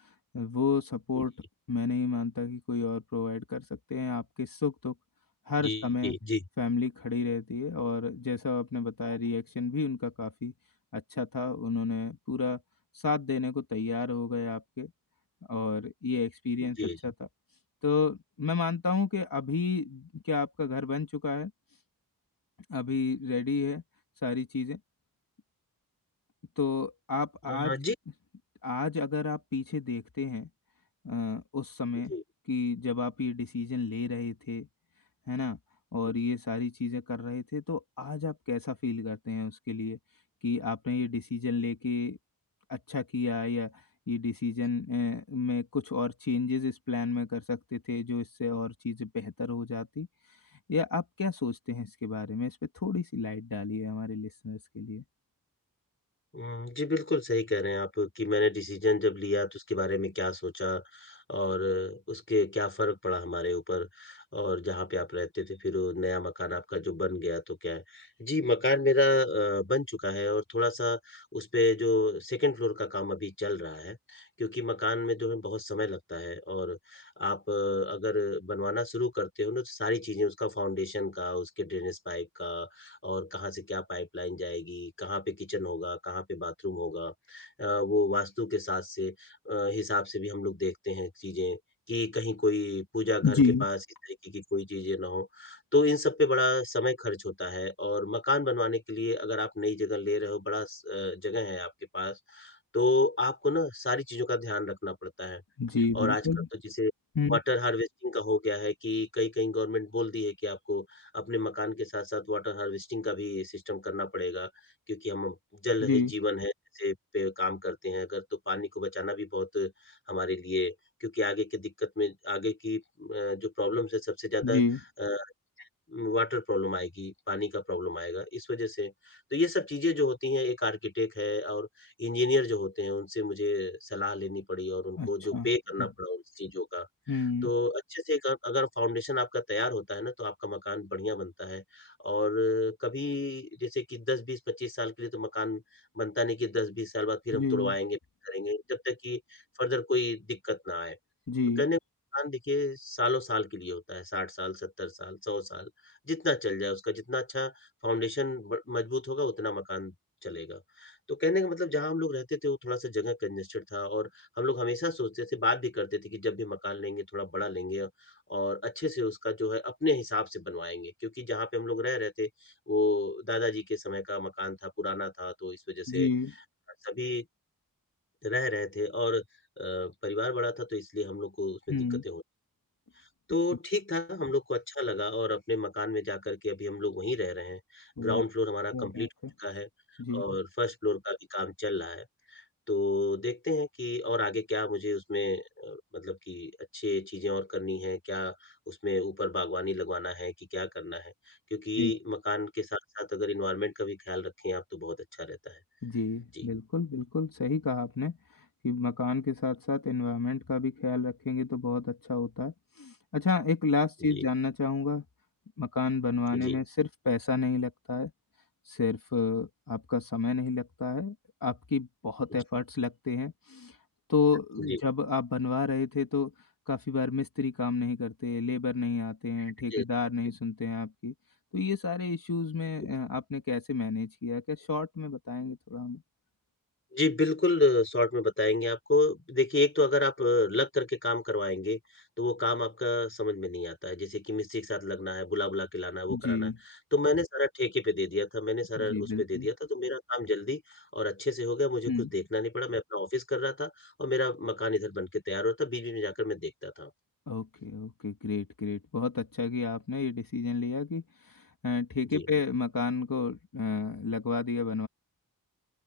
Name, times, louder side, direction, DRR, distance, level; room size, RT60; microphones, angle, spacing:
voice 1, 0.3-1.3 1.7-4.9 5.5-6.1 6.6-10.5 10.9-12.6 12.9-14.9 15.5-16.8 17.0-17.1 17.8-21.5 22.7-23.8 24.2-24.8 26.6-27.7 28.6-30.5 31.0-32.1 32.5-34.7 35.3-35.6 35.9-40.0 40.4-42.2 42.7-43.7 44.1-50.1 50.7-55.0 93.2-93.7 105.6-106.5 107.2-107.4 115.8-116.1 124.4-124.8 135.0-135.5 135.8-135.9 137.1-137.5 147.3-147.8 151.3-151.6 175.9-176.3 181.7-182.0 188.0-188.2 188.7-189.1 190.0-190.2 201.8-201.9 205.8-215.0 215.6-218.1 218.7-221.1 221.4-223.8 224.1-226.3 226.7-231.1 231.5-236.0 246.1-246.6 248.8-249.5 251.9-252.1 257.3-264.9, left 5 dB, 65° left, 2.7 m, -30 dB
voice 2, 5.6-6.4 16.8-17.0 27.5-28.0 32.1-32.2 56.3-91.6 91.9-93.8 94.2-105.4 105.9-106.3 106.5-106.9 107.3-114.5 114.9-115.4 115.6-120.7 121.0-124.6 125.0-125.3 125.9-136.9 137.4-145.6 146.0-148.0 148.2-151.0 151.6-151.8 152.1-155.7 156.1-159.9 160.2-167.9 168.3-176.1 176.8-177.3 178.2-179.2 179.6-181.8 182.0-182.2 183.3-189.1 189.4-189.7 190.1-192.1 192.3-205.6 206.4-206.5 216.3-216.6 222.3-222.4 224.6-224.8 229.7-229.8 236.9-246.5 246.9-256.9 262.1-262.2, left 2 dB, 35° left, 3.6 m, -30 dB
open air
wide cardioid pair, 60°, 36 cm